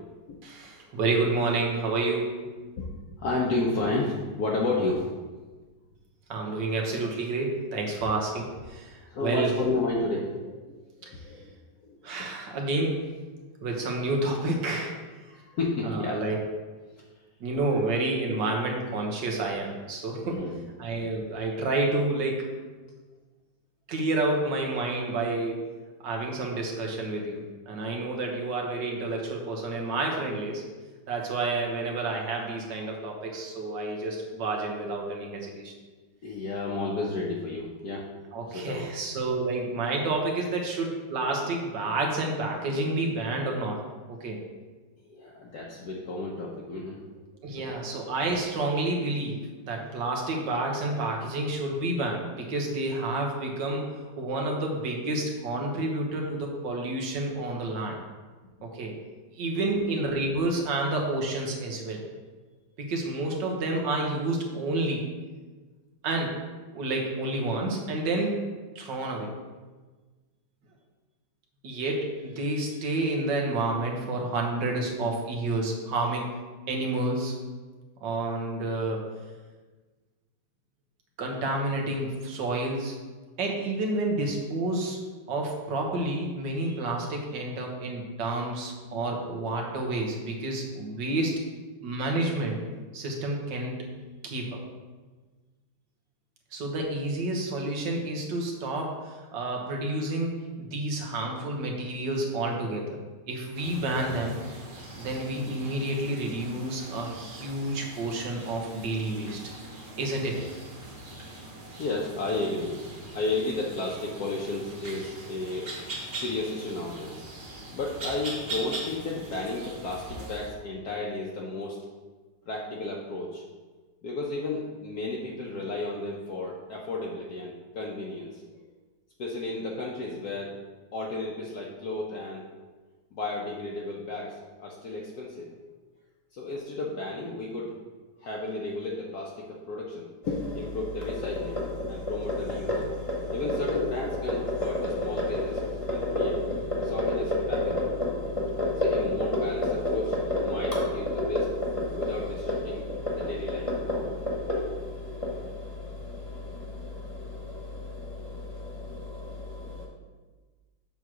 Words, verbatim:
Very good morning. How are you? I'm doing fine. What about you? I'm doing absolutely great. Thanks for asking. So, what's Well, on your mind today? again, with some new topic, uh, Yeah. like you know, very environment conscious I am. So Mhm. I I try to like clear out my mind by having some discussion with you. And I know that you are very intellectual person in my friend list. That's why I, whenever I have these kind of topics, so I just barge in without any hesitation. Yeah, I'm always ready for you. Yeah. So tell Okay, me. so like my topic is that should plastic bags and packaging be banned or not? Okay. Yeah, that's a very common topic. Hmm. Yeah, so I strongly believe that plastic bags and packaging should be banned because they have become one of the biggest contributor to the pollution on the land. Okay. Even in rivers and the oceans as well. Because most of them are used only and like only once and then thrown away. Yet they stay in the environment for hundreds of years, harming animals and uh, contaminating soils. And even when disposed of properly, many plastic end up in dumps or waterways because waste management system can't keep up. So the easiest solution is to stop uh, producing these harmful materials altogether. If we ban them, then we immediately reduce a huge portion of daily waste, isn't it? Yes, I agree. I agree that plastic pollution is a serious issue nowadays. But I don't think that banning the plastic bags entirely is the most practical approach because even many people rely on them for affordability and convenience, especially in the countries where alternatives like cloth and biodegradable bags are still expensive. So instead of banning, we could heavily regulate the plastic production, improve the recycling, and promote the reuse. Even certain bans can hurt the small businesses and create shortages in packaging. So a more balanced approach might reduce the waste without disrupting the daily life.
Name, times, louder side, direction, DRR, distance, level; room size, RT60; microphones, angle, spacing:
voice 1, 0.4-2.4 6.3-9.5 12.0-13.1 13.6-14.9 15.8-16.4 17.4-20.5 20.8-22.5 23.9-25.6 26.0-30.6 31.1-35.7 38.3-43.8 44.1-44.4 47.4-58.0 58.6-58.9 59.3-62.0 62.8-65.1 66.0-66.4 66.7-68.4 68.7-69.3 71.6-76.3 76.7-77.3 78.0-79.0 81.2-82.9 83.4-85.0 85.3-91.4 91.8-92.6 92.9-93.7 94.2-94.6 96.5-102.9 103.3-104.4 105.0-109.5 110.0-110.4, right 2 dB, 75° right, 1 dB, 1.7 m, -29 dB
voice 2, 3.2-5.1 9.1-10.6 11.1-11.5 12.1-12.3 15.3-16.2 20.2-20.6 36.2-38.0 38.5-38.8 45.1-47.0 59.6-59.9 111.8-112.7 113.1-115.7 116.1-117.2 117.7-121.8 122.5-123.4 124.0-128.4 129.2-130.5 130.9-132.4 133.1-135.5 136.3-137.7 138.2-141.6 141.9-142.8 143.3-146.4 146.8-147.9 148.8-151.5 151.9-152.8 153.2-153.7, left 2 dB, 65° left, -3 dB, 1.2 m, -32 dB
sound 1, 103.5-120.5, right 1 dB, 40° right, 1.0 m, -41 dB
sound 2, 140.2-159.9, left 1 dB, 20° left, 1.2 m, -31 dB
7.4 x 3.1 x 6.0 m, 1.3 s
omnidirectional pair, 2.0 m